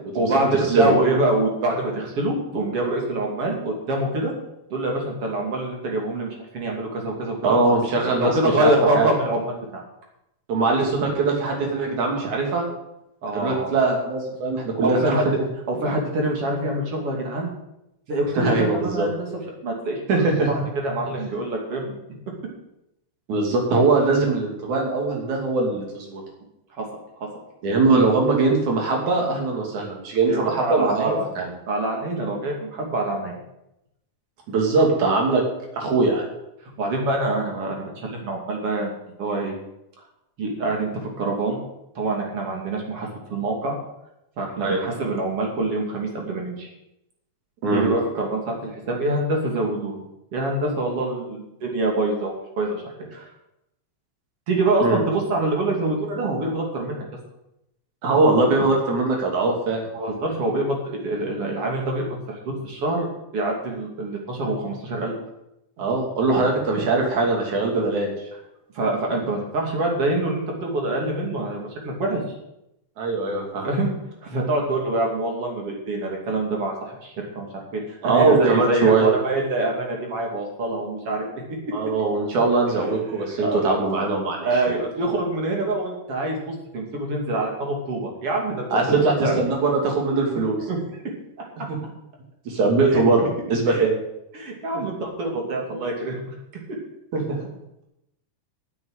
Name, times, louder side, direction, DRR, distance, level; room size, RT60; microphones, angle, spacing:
voice 1, 0.2-4.3 4.7-7.8 8.2-9.8 13.2-13.7 14.8-15.2 15.7-17.5 18.1-20.0 20.5-22.0 26.8-26.9 27.2-27.3 30.2-31.3 31.7-33.4 36.6-38.9 39.2-39.6 40.4-41.6 42.0-43.8 44.4-46.7 47.7-50.0 50.3-52.8 53.1-53.3 54.5-57.0 59.9-63.1 63.3-65.1 68.7-72.2 73.6-73.9 74.2-81.3 83.4-83.7 84.4-89.4 90.7-90.8 92.9-93.3 93.7-93.8 94.3-96.3 96.7-96.8, right 2 dB, 50° right, 0 dB, 3.6 m, -25 dB
voice 2, 7.4-8.3 8.6-9.1 10.5-12.6 13.3-15.2 18.4-19.1 20.1-20.5 23.3-26.2 27.6-31.5 34.5-35.4 35.8-36.2 44.6-44.9 47.6-47.8 54.8-55.0 58.0-59.8 65.8-68.1 73.0-73.7 78.0-79.2 81.7-84.8 88.7-90.6 92.5-93.2 93.5-93.9 97.1-97.4, right 3 dB, 70° right, 0 dB, 4.2 m, -21 dB
10.0 x 7.9 x 9.0 m, 0.85 s
omnidirectional pair, 3.5 m